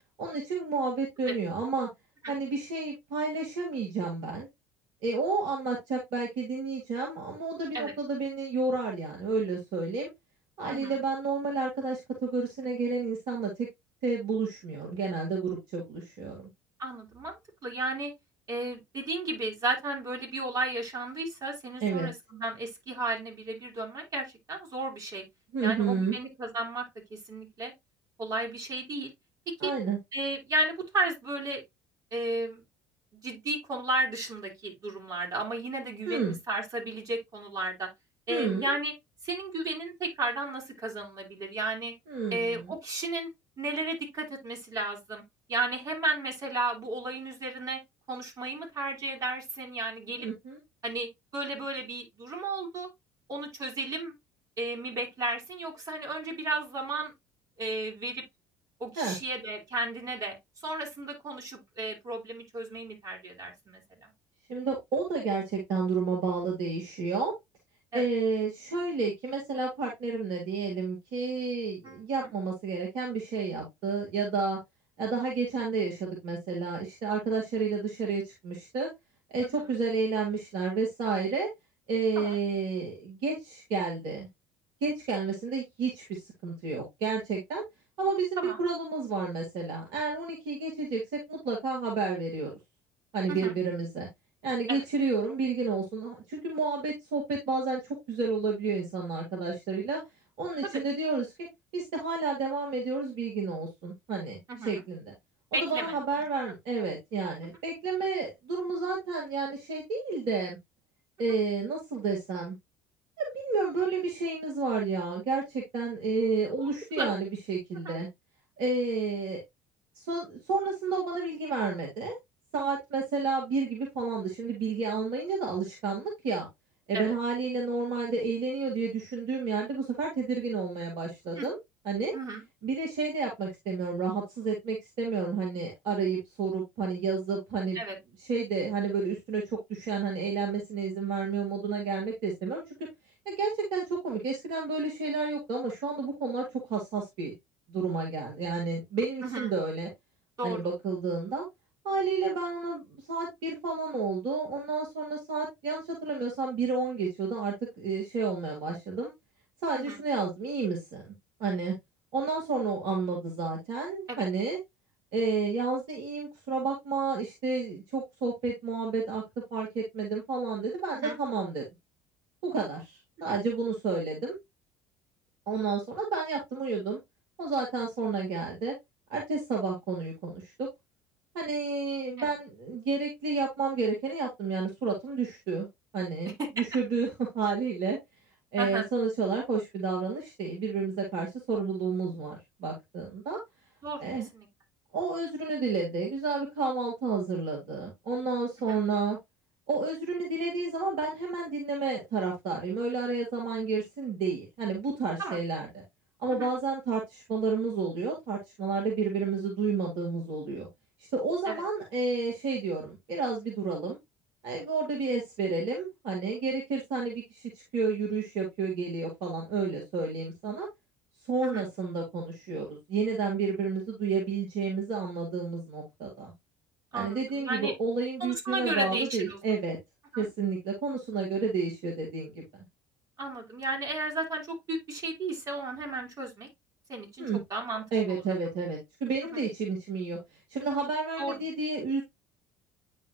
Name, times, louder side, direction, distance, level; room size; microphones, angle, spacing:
voice 1, 0.2-1.9 2.3-4.5 5.0-10.1 10.6-13.7 14.0-16.5 21.8-22.1 25.5-26.2 29.6-30.0 36.1-36.3 38.3-38.7 42.1-42.7 50.2-50.6 59.0-59.2 64.5-67.3 67.9-74.6 75.0-78.9 79.3-81.5 81.9-84.3 84.8-87.6 88.0-92.5 93.1-94.1 94.4-100.0 100.4-101.3 101.7-105.0 105.5-110.6 111.2-112.6 113.2-118.1 118.6-119.4 120.0-122.1 122.5-126.5 126.9-131.6 131.9-132.1 132.6-137.8 138.2-142.6 143.3-147.3 147.7-149.9 150.4-151.5 151.8-159.1 159.6-161.1 161.4-161.7 162.1-164.6 165.1-169.2 169.5-171.7 172.4-174.4 175.5-177.0 177.4-178.7 179.1-180.7 181.3-185.7 185.9-188.0 188.5-193.4 194.0-194.3 194.9-199.2 199.7-205.8 206.2-210.7 211.1-214.0 214.4-220.7 221.3-226.3 226.9-229.8 230.2-232.4 237.2-237.4 237.9-240.2 240.5-242.0, right 4 dB, 60° right, 2.1 m, -31 dB
voice 2, 16.8-18.1 18.5-25.2 25.6-26.8 27.1-27.7 28.2-29.1 29.6-29.7 30.1-31.6 32.1-32.6 33.1-37.9 38.3-38.9 39.2-41.9 42.3-43.3 43.6-45.2 45.5-47.8 48.1-50.3 50.8-52.9 53.3-54.1 54.6-57.1 57.6-58.2 58.8-60.3 60.6-64.1 67.9-68.0 71.8-72.3 82.2-82.4 88.4-88.6 93.3-93.5 94.7-94.8 100.7-100.8 104.5-104.8 105.5-105.9 116.6-116.7 117.0-117.1 117.8-118.0 126.9-127.1 131.3-131.5 132.1-132.4 137.7-137.9 149.2-149.5 150.4-150.6 159.7-160.0 164.1-164.3 170.9-171.2 173.3-173.4 182.2-182.3 186.4-186.6 188.6-188.8 193.8-194.0 194.3-194.5 198.6-198.8 205.2-205.4 206.3-206.5 211.4-211.6 221.4-221.6 226.9-227.7 228.2-229.4 230.1-230.3 233.2-236.5 236.9-238.2 239.3-239.4 241.2-241.4, right 2 dB, 40° right, 3.5 m, -33 dB
9.2 x 4.3 x 2.8 m
figure-of-eight pair, 60°, 9 cm